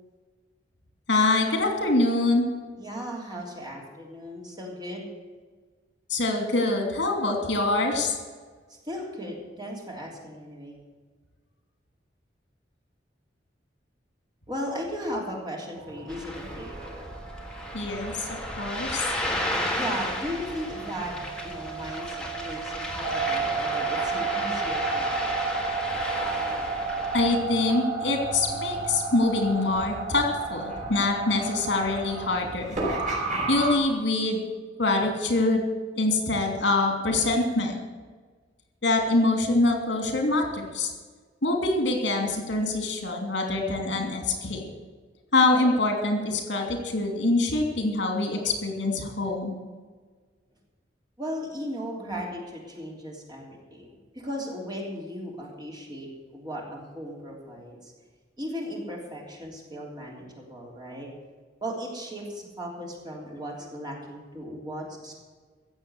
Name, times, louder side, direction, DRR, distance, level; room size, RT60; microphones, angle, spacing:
voice 1, 1.1-2.5 6.1-8.2 17.7-19.0 27.1-32.8 33.5-34.5 34.8-35.7 36.0-37.8 38.8-40.9 41.4-44.7 45.3-49.5, left 2 dB, 70° left, 3 dB, 2.9 m, -25 dB
voice 2, 2.8-5.0 8.8-10.8 14.5-16.9 19.7-21.1 21.4-25.3 51.2-53.5 53.7-57.9 58.4-61.1 61.6-65.1, equal, 25° right, -2 dB, 3.3 m, -36 dB
sound 1, 15.8-33.8, right 4 dB, 45° right, 5.5 m, -32 dB
Ocean, 16.1-27.4, left 1 dB, 5° left, 1.9 m, -33 dB
16.0 x 7.5 x 8.0 m, 1.4 s
head